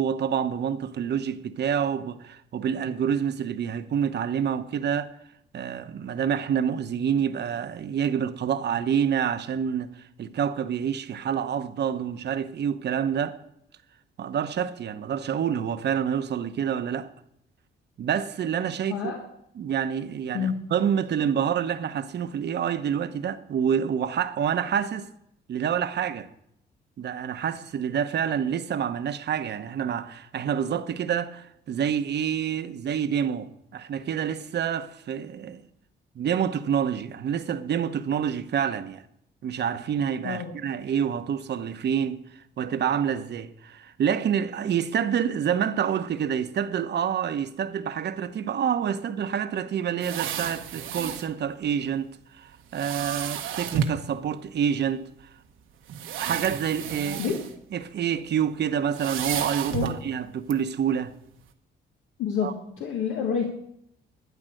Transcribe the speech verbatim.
هو طبعا بمنطق اللوجيك بتاعه وبالالجوريزمز اللي هيكون متعلمها وكده. ما دام احنا مؤذيين يبقى يجب القضاء علينا عشان الكوكب يعيش في حالة افضل ومش عارف ايه والكلام ده. ما اقدرش افتي يعني، ما اقدرش اقول هو فعلا هيوصل لكده ولا لا. بس اللي انا شايفه يعني يعني قمة الانبهار اللي احنا حاسينه في الاي اي دلوقتي ده، وح... وانا حاسس ان ده ولا حاجة. ده انا حاسس ان ده فعلا لسه ما عملناش حاجة. يعني احنا مع احنا بالظبط كده زي ايه، زي ديمو. احنا كده لسه في ديمو تكنولوجي، احنا لسه في ديمو تكنولوجي فعلا. يعني مش عارفين هيبقى اخرها ايه وهتوصل لفين وهتبقى عاملة ازاي. لكن يستبدل زي ما انت قلت كده، يستبدل اه يستبدل بحاجات رتيبة. اه هو يستبدل حاجات رتيبة اللي هي زي بتاعت كول سنتر ايجنت، تكنيكال سبورت ايجنت، حاجات زي اف اي كيو كده مثلا هو يرد عليها بكل سهولة. بالظبط الرايت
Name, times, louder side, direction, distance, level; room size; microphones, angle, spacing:
voice 1, 0.0-5.1 5.5-13.4 14.2-17.1 18.0-19.1 19.6-25.1 25.5-26.3 27.0-35.6 36.1-39.0 39.4-42.2 42.6-55.1 56.2-57.3 57.7-61.2 62.4-62.5, right 8 dB, 60° right, 0.9 m, -27 dB
voice 2, 18.9-19.2 20.3-20.6 40.2-40.5 57.2-57.4 59.7-59.9 62.2-63.5, left 7 dB, 90° left, 1.6 m, -28 dB
sound 1, 50.0-51.3 52.7-54.0 55.0-55.1 55.8-57.5 57.9-58.1 58.9-60.1 60.5-60.6, right 8 dB, 85° right, 1.2 m, -32 dB
13.0 x 8.9 x 6.5 m
cardioid pair, 90°, 20 cm